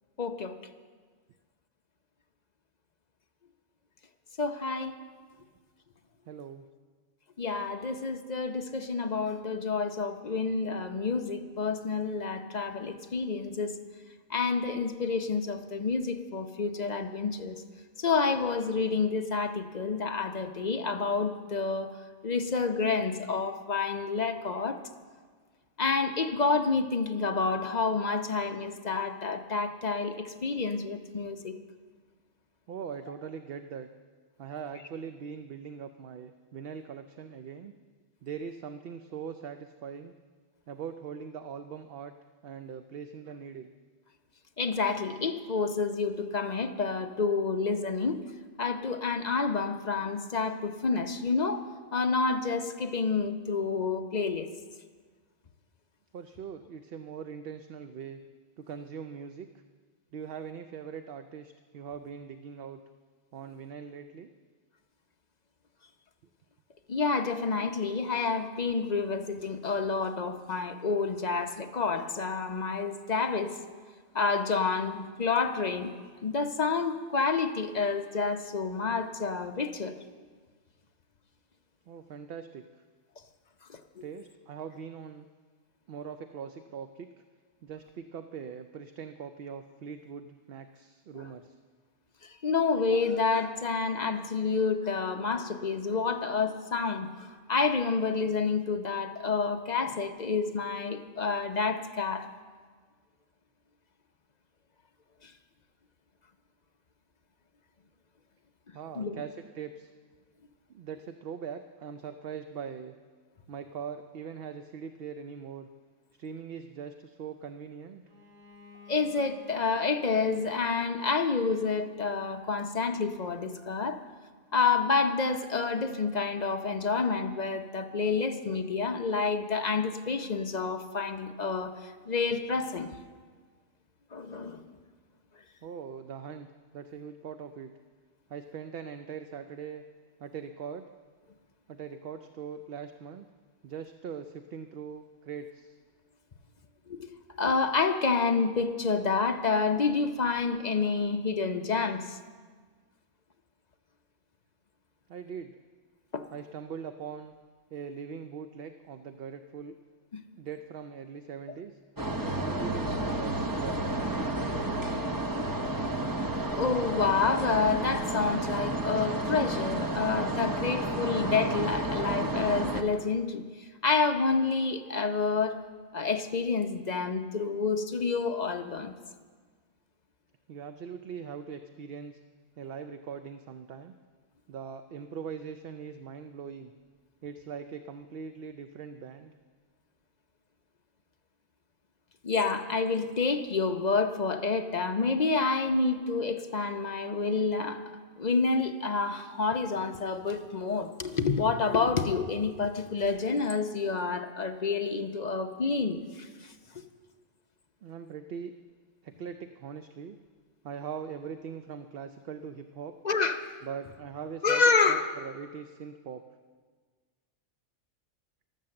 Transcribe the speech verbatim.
Okay, okay. So, hi. Hello. Yeah, this is the discussion about the joys of wind uh, music, personal uh, travel experiences, and the inspirations of the music for future adventures. So, I was reading this article the other day about the resurgence of wine records, and it got me thinking about how much I miss that uh, tactile experience with music. Oh, I totally get that. I have actually been building up my vinyl collection again. There is something so satisfying about holding the album art and uh, placing the needle. Exactly. It forces you to commit uh, to listening uh, to an album from start to finish, you know, uh, not just skipping through playlists. For sure, it's a more intentional way to consume music. Do you have any favorite artist you have been digging out on vinyl lately? Yeah, definitely. I have been revisiting a lot of my old jazz records. Uh, Miles Davis, uh, John Coltrane. The sound quality is just so much uh, richer. Oh, fantastic taste. I have been on more of a classic rock kick. Just pick up a pristine copy of Fleetwood Mac's Rumors. No way, that's an absolute uh, masterpiece. What a sound! I remember listening to that uh, cassette is my uh, dad's car. Ah, cassette tapes. That's a throwback. I'm surprised by my car even has a C D player anymore. Streaming is just so convenient. Is it? Uh, it is, and I use it uh, constantly for this car. Uh, but there's a different kind of enjoyment with the playlist media, like the anticipations of finding a rare pressing. Oh, the hunt. That's a huge part of it. I spent an entire Saturday at a record at a record store last month just uh, sifting through crates. Uh, I can picture that. Uh, did you find any hidden gems? I did. I stumbled upon a living bootleg of the Grateful Dead from early seventies. Absolutely stunning quality. Oh wow, uh, that sounds like a treasure. Uh, the Grateful Dead li- life is legendary. I have only ever uh, experienced them through studio albums. You absolutely have to experience a live recording sometime. The improvisation is mind blowing. It's like a completely different band. Yeah, I will take your word for it. Uh, maybe I need to expand my will, uh, vinyl uh, horizons a bit more. What about you? Any particular genres you are uh, really into a clean? I'm pretty eclectic, honestly. I have everything from classical to hip hop, but I have a soft spot for eighties synth pop.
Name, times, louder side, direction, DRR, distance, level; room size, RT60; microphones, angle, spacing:
voice 1, 0.2-0.5 4.4-4.9 7.4-13.7 14.3-17.6 18.0-21.9 22.2-24.8 25.8-31.6 44.6-48.2 48.6-51.6 51.9-54.5 66.9-73.5 74.1-75.9 76.2-79.9 83.7-84.0 91.1-91.3 92.2-102.3 109.0-109.2 118.9-124.0 124.5-132.9 134.1-134.6 146.9-147.1 147.3-152.2 156.1-156.2 160.1-160.2 166.5-175.6 175.9-178.9 192.2-206.8 213.0-213.6 214.4-215.1, left 4 dB, 40° left, 6 dB, 0.7 m, -29 dB
voice 2, 6.3-6.7 32.7-33.9 34.4-37.7 38.2-40.1 40.7-42.1 42.4-43.7 56.1-58.2 58.6-59.5 60.1-62.8 63.3-64.3 81.9-82.7 84.0-85.3 85.9-87.1 87.6-91.6 108.7-109.9 110.7-112.9 113.5-115.7 116.2-118.0 135.6-136.5 136.7-137.7 138.3-139.8 140.2-140.9 141.7-143.2 143.6-145.8 155.1-155.6 156.3-157.3 157.7-159.8 160.4-161.8 162.2-164.9 180.5-182.2 182.6-183.9 184.5-186.7 187.2-189.3 207.8-208.5 209.0-210.2 210.6-213.0 213.6-214.6 214.9-216.2, right 7 dB, 60° right, 9 dB, 0.7 m, -41 dB
Bowed string instrument, 118.0-122.7, left 3 dB, 75° right, 3.4 m, -55 dB
sound 1, 162.0-172.8, right 1 dB, 20° right, 0.8 m, -31 dB
13.0 x 12.0 x 7.7 m, 1.5 s
omnidirectional pair, 1.3 m